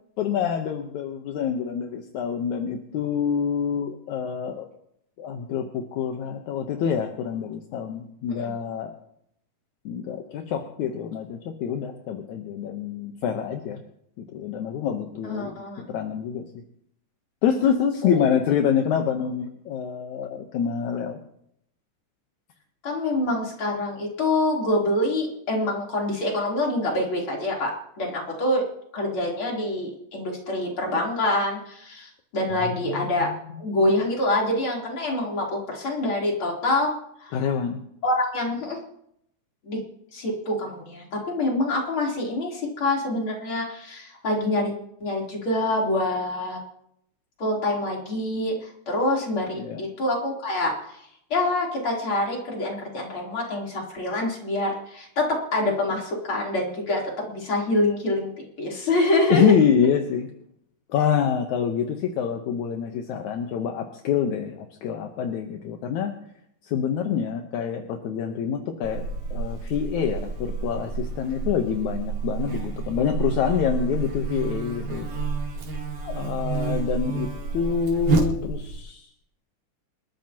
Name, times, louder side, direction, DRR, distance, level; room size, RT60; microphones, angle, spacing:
voice 1, 0.2-4.7 5.2-8.9 9.9-13.8 14.2-15.5 15.9-16.6 17.4-21.2 32.5-33.4 37.3-37.8 49.6-49.8 59.3-60.3 60.9-66.1 66.6-75.1 76.0-79.1, left 8 dB, 75° left, 4 dB, 2.4 m, -26 dB
voice 2, 15.2-15.9 18.0-18.3 22.8-28.6 28.9-33.3 33.6-36.9 37.2-37.3 38.0-38.8 39.7-39.8 40.1-44.7 45.0-46.6 47.4-51.0 51.3-58.3 58.6-59.4, left 1 dB, 40° left, -2 dB, 4.3 m, -26 dB
Buzz, 68.8-78.8, right 4 dB, 70° right, 3.7 m, -29 dB
27.5 x 13.0 x 2.9 m, 0.72 s
omnidirectional pair, 3.5 m